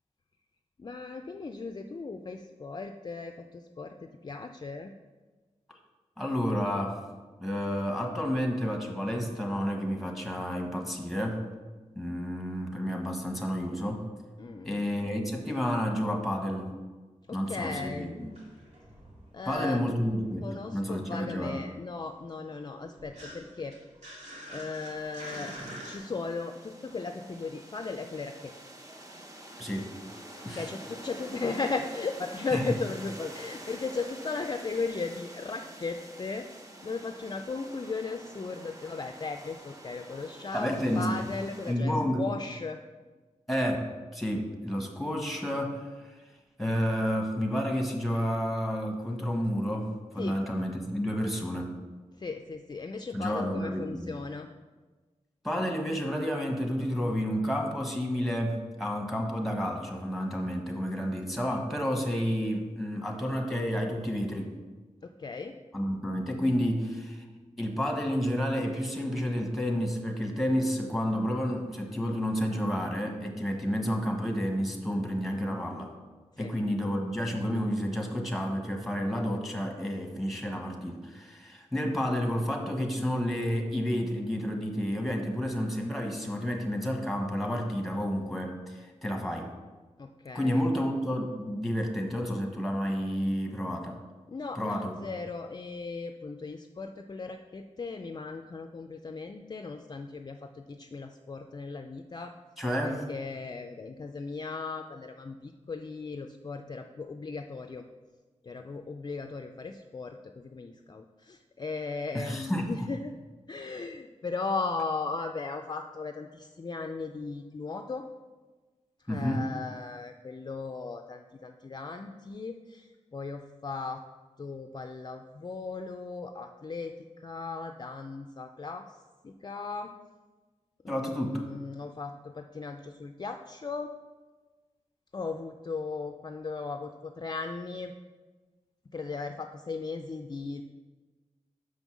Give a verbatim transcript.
Ma quindi Giuse, tu fai sport? Hai fatto sport? Ti piace? Allora, eh, attualmente faccio palestra, ma non è che mi faccia impazzire. Mm, per me è abbastanza noioso. Mm, E in settimana gioco a padel. Non ok. so se... Padel è Eh, molto divertente, non so conosco se ci hai mai giocato. Padale. No, no, no, no, aspetta, perché eh, ci sono tutta quella categoria. Padel è con le racchette. Sì. Ok, c'è tu- c'è tut- infatti l'ho detto per due volte. Perché c'è tutta la categoria di racchette dove faccio una confusione assurda. Vabbè, tennis, ok, lo Vabbè, conosciamo. tennis. Padel, cosa Ping c'è? pong. Squash. Eh, sì, lo squash. Eh, mi pare che si gioca contro un muro, Sì, fondamentalmente, di due persone. sì, sì, sì. E invece Ci ho padel giocato come una funziona? Padel invece praticamente tu ti trovi in un campo simile a un campo da calcio fondamentalmente come grandezza, va? Però sei mh, attorno a te hai tutti i vetri Ok. fondamentalmente. Quindi il padel in generale è più semplice del tennis perché il tennis quando proprio se tipo tu non sai giocare e ti metti in mezzo a un campo di tennis tu non prendi anche la palla e Sì. quindi dopo già cinque minuti sei già scocciato e ti vai a fare la doccia e finisce la partita. Nel padel, col fatto che ci sono le- i vetri dietro di te, ovviamente pure se non sei bravissimo, ti metti in mezzo al campo e la partita comunque te la fai. Ok. Quindi è molto molto divertente, non so se tu l'hai mai provata. No, no, Provato. zero. E appunto gli sport con le racchette mi mancano completamente, nonostante io abbia fatto diecimila sport nella vita, Cioè, perché vabbè, in casa mia, quando eravamo piccoli, lo sport era proprio obbligatorio. Cioè, era proprio obbligatorio fare sport, così come gli scout. Ehm, Però, vabbè, ho fatto vabbè, tantissimi anni di, di nuoto, mhm. eh, quello tanti tanti tanti. Poi ho fatto pallavolo, atletica, danza classica, Hai fatto tutto. mm, ho fatto pattinaggio sul ghiaccio, ho avuto, quando avevo tipo tre anni, credo di aver fatto sei mesi di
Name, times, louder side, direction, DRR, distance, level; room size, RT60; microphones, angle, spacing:
voice 1, 0.8-4.9 14.4-14.8 17.3-18.2 19.3-19.8 20.4-23.7 24.5-25.5 25.8-28.5 30.5-36.5 36.8-42.8 50.2-50.4 52.2-54.5 65.0-65.5 76.4-76.5 90.0-90.6 94.3-102.3 102.8-107.8 108.4-113.1 113.5-118.0 119.1-124.0 124.4-128.8 129.2-129.9 130.8-133.9 135.1-137.9 138.9-140.6, left 4 dB, 35° left, 5 dB, 0.4 m, -37 dB
voice 2, 6.2-7.0 7.4-11.4 11.9-14.0 14.6-16.7 17.3-18.3 19.4-21.6 29.6-29.9 30.4-30.7 32.5-32.6 40.5-41.3 41.7-42.2 43.5-46.2 46.6-51.7 53.1-54.1 55.4-64.6 65.7-67.2 67.6-75.9 76.4-89.5 90.3-94.0 94.5-95.0 102.6-103.0 112.1-112.9 119.1-119.5 130.9-131.4, equal, ahead, 2 dB, 1.3 m, -30 dB
sound 1, 18.2-20.1 20.3-26.0, equal, 70° right, 2.7 m, -46 dB
sound 2, 24.3-41.7, right 1 dB, 25° right, 1.0 m, -47 dB
6.4 x 5.3 x 6.2 m, 1.3 s
wide cardioid pair, 90°, 12 cm